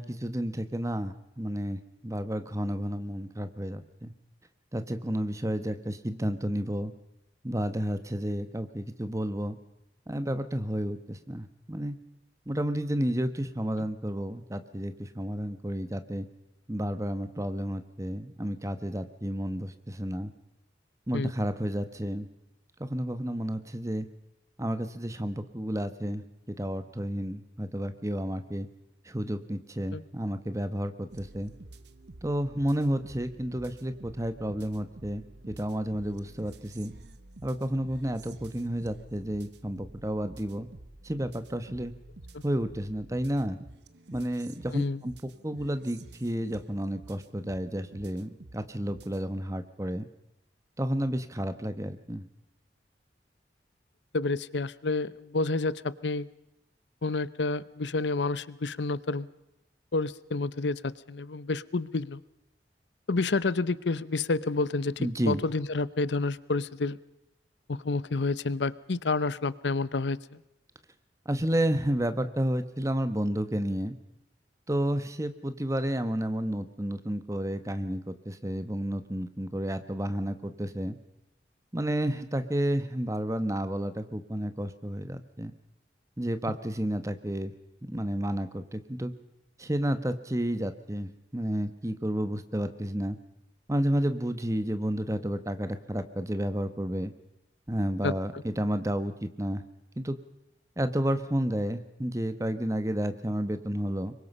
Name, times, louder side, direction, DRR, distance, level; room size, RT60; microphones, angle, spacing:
voice 1, 0.0-4.1 4.7-6.9 7.4-9.6 10.1-12.0 12.5-16.3 16.7-20.3 21.1-22.3 22.8-24.1 24.6-26.2 26.6-28.7 29.1-31.5 32.2-36.9 37.4-40.7 41.0-41.9 42.4-43.6 44.1-50.1 50.8-52.2 65.0-65.4 71.2-73.9 74.7-81.0 81.7-85.5 86.2-87.5 87.9-89.1 89.6-93.2 93.7-97.1 97.7-99.6 100.0-100.2 100.8-104.1, right 1 dB, 20° right, 10 dB, 1.2 m, -31 dB
sound 1, 31.1-49.4, right 2 dB, 75° right, 1.1 m, -50 dB
voice 2, 54.1-56.3 57.0-59.3 59.9-62.2 63.1-67.0 67.7-70.2 98.0-98.4, left 3 dB, 90° left, 18 dB, 0.8 m, -29 dB
25.5 x 23.0 x 5.5 m, 0.90 s
head